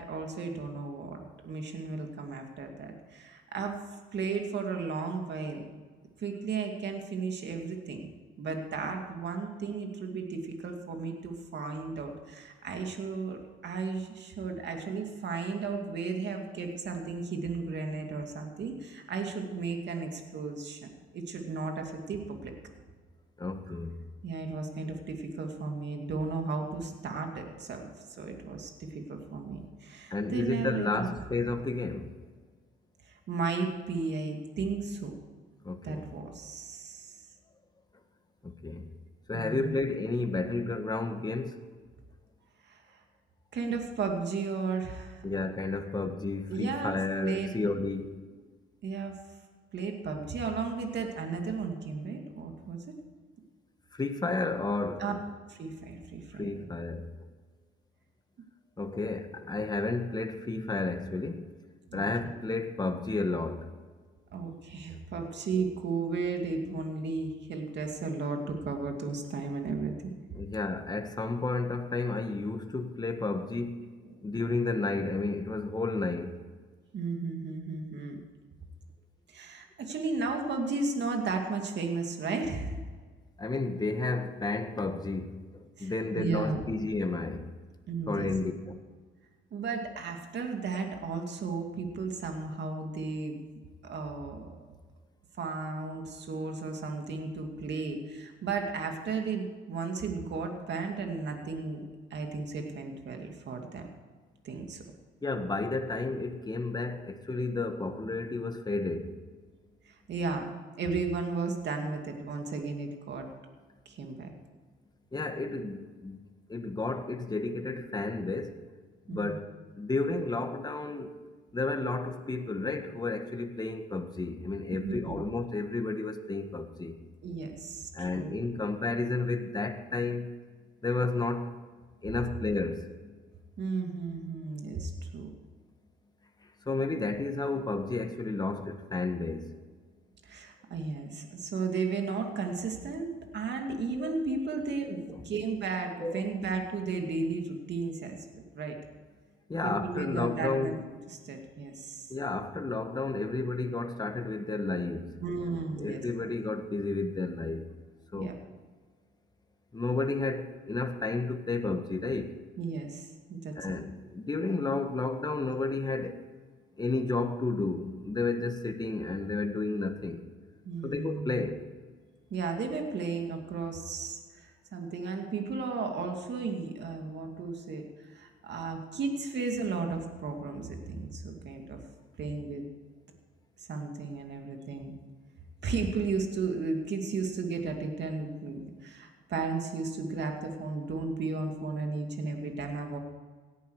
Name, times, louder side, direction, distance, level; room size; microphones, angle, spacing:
voice 1, 0.0-3.8 4.1-5.6 6.2-8.1 8.4-22.5 24.2-27.9 28.2-31.1 33.3-35.2 35.8-37.1 39.3-39.8 42.6-43.0 43.5-45.3 45.7-45.8 46.5-47.5 48.8-49.2 49.7-53.0 55.0-55.1 55.5-56.6 61.9-62.1 64.3-70.1 76.9-78.2 79.3-82.8 85.8-86.6 87.9-88.3 89.5-93.4 93.8-94.5 95.4-101.8 102.1-103.9 104.4-104.8 109.9-110.5 110.8-113.3 113.9-114.3 119.1-119.4 124.8-125.2 127.2-128.3 133.6-135.3 140.2-148.8 149.6-150.7 151.1-152.1 155.2-156.3 158.2-158.4 162.6-163.6 170.6-171.4 172.3-181.8 182.2-182.7 183.7-184.9 185.6-193.0, right 4 dB, 60° right, 2.5 m, -34 dB
voice 2, 23.4-23.9 30.1-32.1 35.6-36.1 38.4-38.9 39.3-41.6 45.2-48.2 53.9-55.2 56.3-57.1 58.8-61.4 61.9-63.7 70.3-73.8 74.2-76.4 83.4-87.5 88.1-88.9 105.2-109.2 115.1-116.2 116.5-118.6 119.1-119.5 119.8-121.1 121.5-127.0 127.9-130.3 130.8-131.5 132.0-132.9 136.6-139.5 144.0-144.1 145.1-145.2 146.0-146.2 149.5-150.8 152.1-155.1 155.5-157.7 158.1-158.3 159.7-162.3 163.5-166.2 166.8-170.2 170.8-171.6, left 3 dB, 20° left, 1.6 m, -32 dB
17.0 x 11.0 x 4.9 m
cardioid pair, 90°, 20 cm